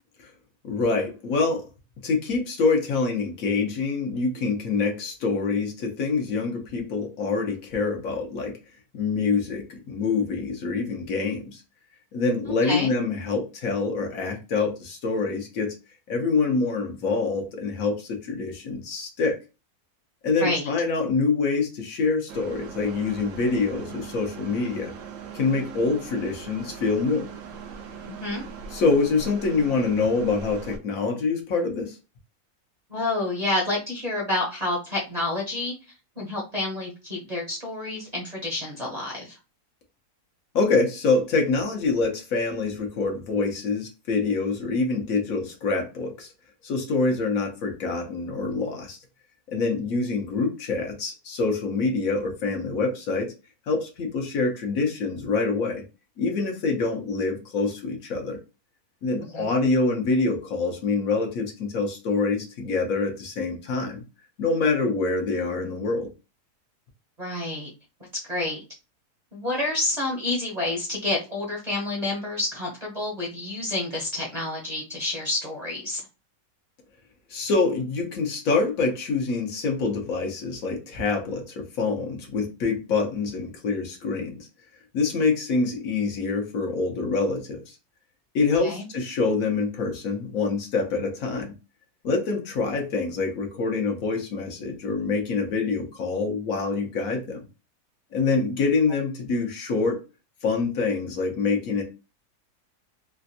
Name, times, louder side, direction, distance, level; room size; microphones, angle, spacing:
voice 1, 0.6-1.7 2.0-8.6 8.9-11.6 12.1-15.7 16.1-19.4 20.2-24.9 25.3-27.3 28.7-32.0 40.5-46.3 46.6-49.0 49.5-53.3 53.7-55.8 56.2-58.4 59.0-64.0 64.4-66.1 77.3-84.5 84.9-87.7 88.3-91.5 92.0-97.5 98.1-100.0 100.4-101.8, left 4 dB, 65° left, 1.2 m, -25 dB
sound 1, 22.3-30.8, right 6 dB, 70° right, 0.8 m, -40 dB
voice 2, 28.0-28.5 32.9-35.7 36.2-39.4 59.3-59.5 67.2-67.7 68.2-68.6 69.3-76.0 88.6-88.9, left 2 dB, 35° right, 0.8 m, -29 dB
3.3 x 2.5 x 2.6 m
omnidirectional pair, 1.6 m